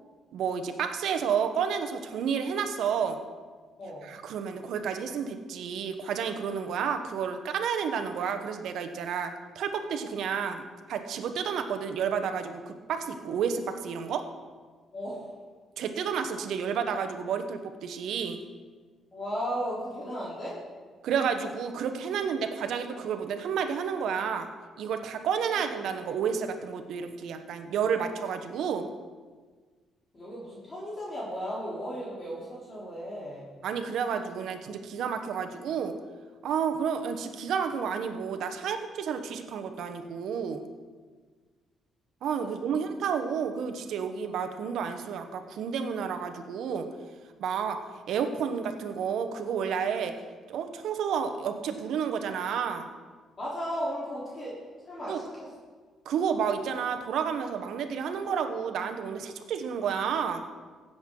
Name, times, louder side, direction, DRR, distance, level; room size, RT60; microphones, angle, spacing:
voice 1, 0.3-3.2 4.0-10.6 10.9-14.2 15.8-18.4 21.0-24.5 24.8-28.9 33.6-35.9 36.4-40.6 42.2-46.9 47.4-47.8 48.1-50.1 50.5-52.9 55.1-55.2 56.0-60.4, right 7 dB, 75° right, 7 dB, 1.0 m, -30 dB
voice 2, 19.1-20.6 30.1-33.5 42.4-42.7 53.4-54.6 54.9-55.5, equal, 35° left, -7 dB, 3.6 m, -35 dB
16.0 x 7.7 x 3.8 m, 1.5 s
cardioid pair, 90°, 0 cm